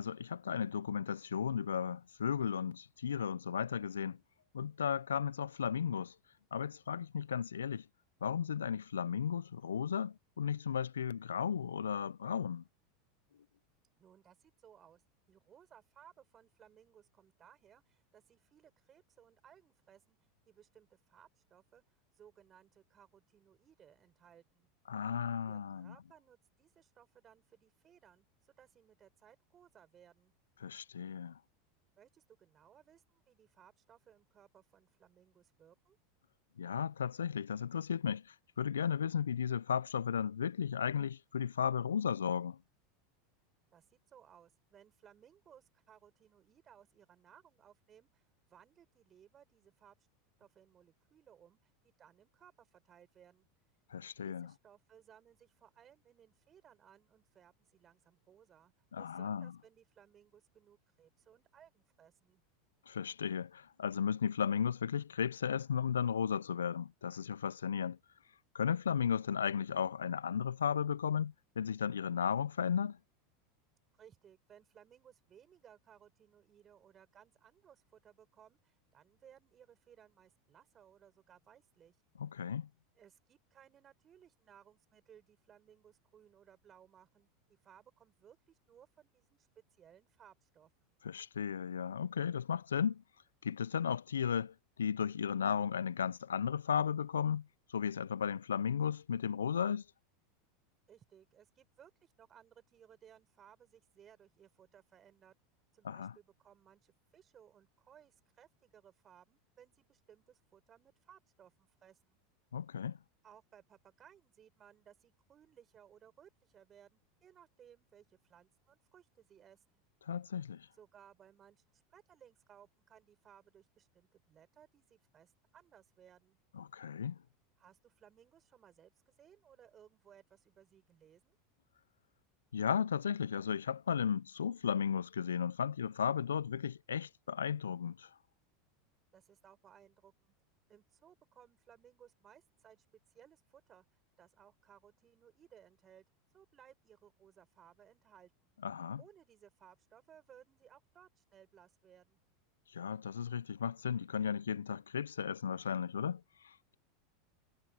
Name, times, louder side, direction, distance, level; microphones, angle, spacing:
voice 1, 0.0-4.2 4.5-6.1 6.5-7.8 8.2-12.6 24.9-25.9 30.6-31.4 36.6-42.6 53.9-54.5 58.9-59.5 62.9-68.0 68.5-73.0 82.2-82.7 91.0-93.0 93.4-99.8 105.8-106.2 112.5-113.0 120.0-120.7 126.5-127.2 132.5-138.1 148.6-149.0 152.7-156.7, left 7 dB, 80° left, 0.4 m, -35 dB
voice 2, 14.0-15.0 15.3-20.2 20.5-24.7 25.5-30.3 32.0-36.0 43.7-49.9 50.4-53.5 54.2-62.4 73.9-82.0 83.0-87.3 87.6-90.9 100.9-105.4 105.7-112.2 113.2-119.8 120.8-126.4 127.6-131.4 139.1-140.3 140.7-142.9 143.1-143.8 144.2-146.0 146.3-148.5 149.0-152.2, right 9 dB, 35° right, 5.9 m, -62 dB
hypercardioid pair, 85°, 0 cm